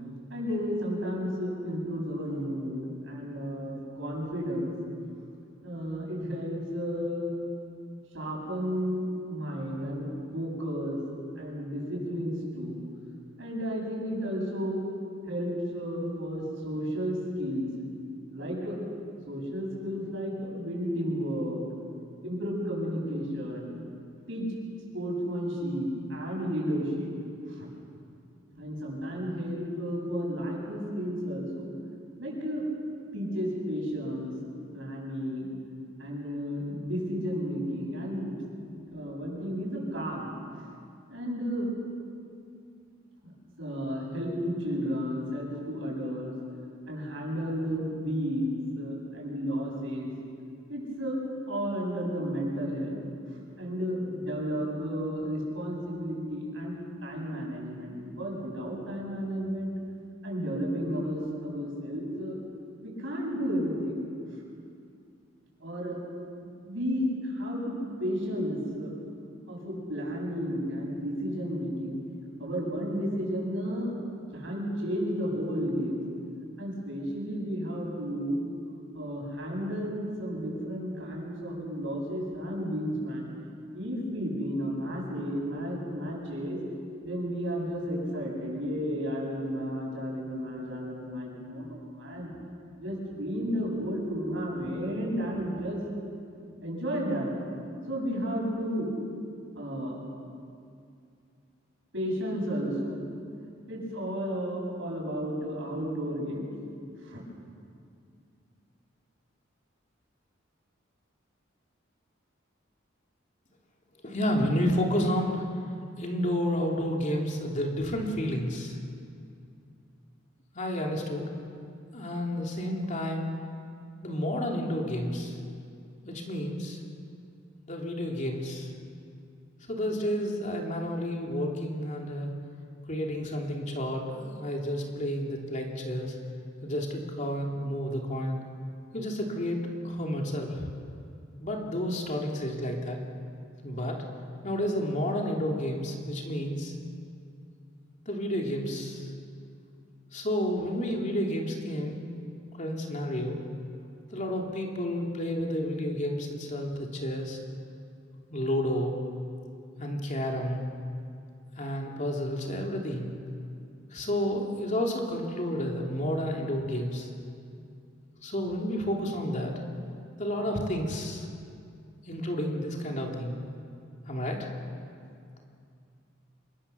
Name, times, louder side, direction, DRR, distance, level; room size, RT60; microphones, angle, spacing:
voice 1, 0.3-4.7 5.6-7.4 8.1-9.0 9.3-11.0 11.4-12.8 13.4-14.8 15.3-17.7 18.3-18.8 19.3-21.6 22.2-23.7 24.3-24.5 24.9-27.1 27.5-27.7 28.6-31.7 32.2-32.7 33.1-34.3 34.7-35.5 36.0-38.3 38.7-40.3 41.1-41.7 43.2-43.3 43.6-46.3 46.9-50.1 50.7-53.0 53.6-59.7 60.2-62.4 62.8-64.0 65.6-66.0 66.6-68.9 69.5-72.0 72.4-73.9 74.3-76.0 76.6-78.4 78.9-83.2 83.7-86.6 87.0-92.3 92.8-95.9 96.6-97.3 97.9-98.9 99.5-100.0 101.9-103.1 103.7-106.5 107.0-107.2, equal, 70° right, -2 dB, 8.0 m, -32 dB
voice 2, 114.0-115.4 116.0-118.8 120.5-121.3 121.9-123.4 124.0-125.4 126.0-126.8 127.7-128.7 129.7-132.3 132.9-136.1 136.6-138.4 138.9-140.7 141.4-143.0 143.6-144.0 144.4-146.7 148.1-149.1 150.1-152.0 152.6-153.4 154.1-157.4 158.3-159.0 159.8-160.6 161.6-163.1 163.9-167.1 168.2-169.5 170.2-171.3 172.1-173.4 174.1-174.5, equal, 40° left, 0 dB, 3.1 m, -30 dB
26.5 x 23.5 x 7.0 m, 2.4 s
head